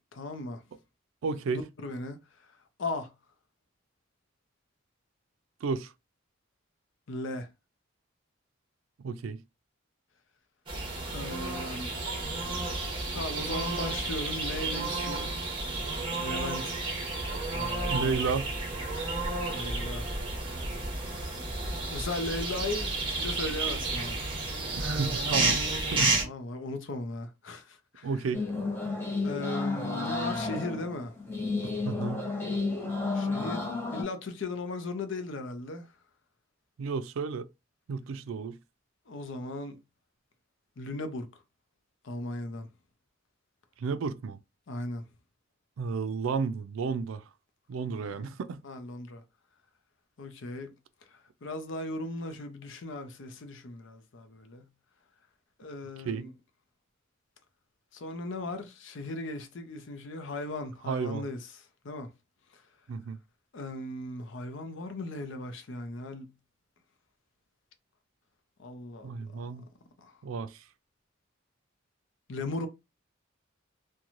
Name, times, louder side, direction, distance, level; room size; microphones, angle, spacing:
voice 1, 0.1-0.6 1.5-2.5 2.8-3.1 7.1-7.5 11.1-12.0 13.1-15.4 16.2-16.8 17.5-18.2 19.5-20.1 21.9-24.3 26.2-28.1 29.2-31.1 33.1-33.6 33.9-35.9 39.1-39.8 40.8-41.3 42.0-42.7 44.7-45.1 48.0-48.1 48.6-49.2 50.2-50.7 51.1-54.6 55.6-56.3 57.9-62.1 62.5-62.6 63.5-66.3 68.6-69.1 70.0-70.2 72.3-72.7, left 2 dB, 65° left, 0.6 m, -37 dB
voice 2, 1.2-1.6 5.6-5.9 9.0-9.4 17.9-18.5 24.8-25.6 25.9-26.2 28.0-28.4 31.6-32.2 36.8-37.5 37.9-38.6 43.8-44.4 45.8-47.2 47.7-48.6 56.0-56.3 60.9-61.3 62.9-63.2 69.0-69.6 70.2-70.6, right 5 dB, 85° right, 0.4 m, -32 dB
sound 1, 10.7-26.2, right 3 dB, 25° right, 0.9 m, -31 dB
sound 2, 28.3-34.0, left 3 dB, 10° left, 0.7 m, -32 dB
3.0 x 2.2 x 2.5 m
head